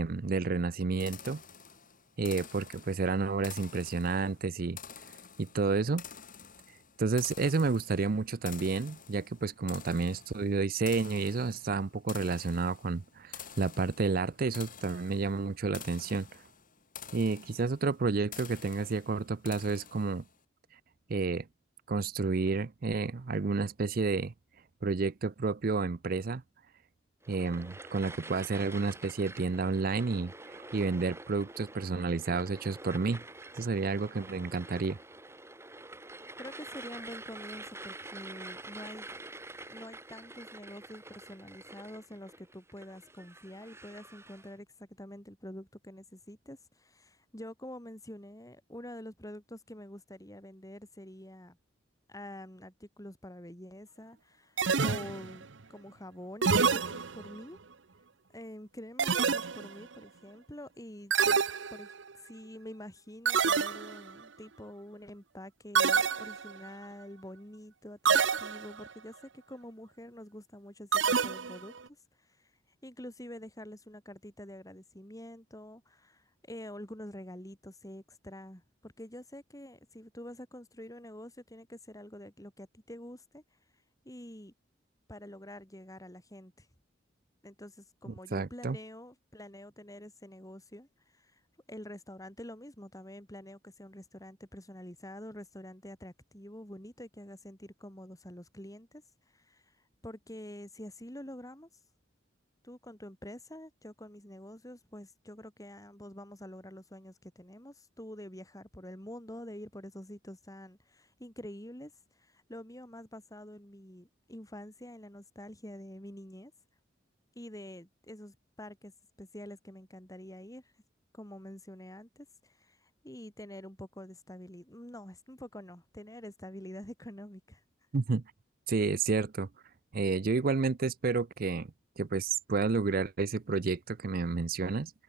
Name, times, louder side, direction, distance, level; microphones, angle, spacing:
voice 1, 0.0-1.4 2.2-4.8 5.4-6.0 7.0-16.4 17.1-20.2 21.1-21.5 21.9-24.3 24.8-26.4 27.3-33.2 33.5-35.0 88.1-88.8 127.9-128.2 128.7-129.5 129.9-131.7 132.0-134.9, right 4 dB, 50° right, 0.5 m, -30 dB
sound 1, 1.0-20.4, left 8 dB, 45° left, 5.1 m, -49 dB
sound 2, 27.2-44.5, right 2 dB, 15° right, 7.1 m, -47 dB
voice 2, 36.4-39.1 39.7-51.6 52.1-57.6 58.3-61.4 61.7-61.9 62.2-71.7 72.4-72.5 72.8-83.4 84.0-84.5 85.1-86.7 87.4-90.9 91.1-91.4 91.7-99.0 99.3-99.6 100.0-101.7 102.6-111.9 112.2-116.5 117.4-118.9 119.2-120.7 121.1-127.6, left 1 dB, 20° left, 7.8 m, -47 dB
sound 3, 54.6-55.4 56.4-57.4 59.0-59.8 61.1-62.1 63.3-64.1 65.8-66.7 68.1-68.9 70.9-71.8, right 5 dB, 80° right, 1.0 m, -28 dB
head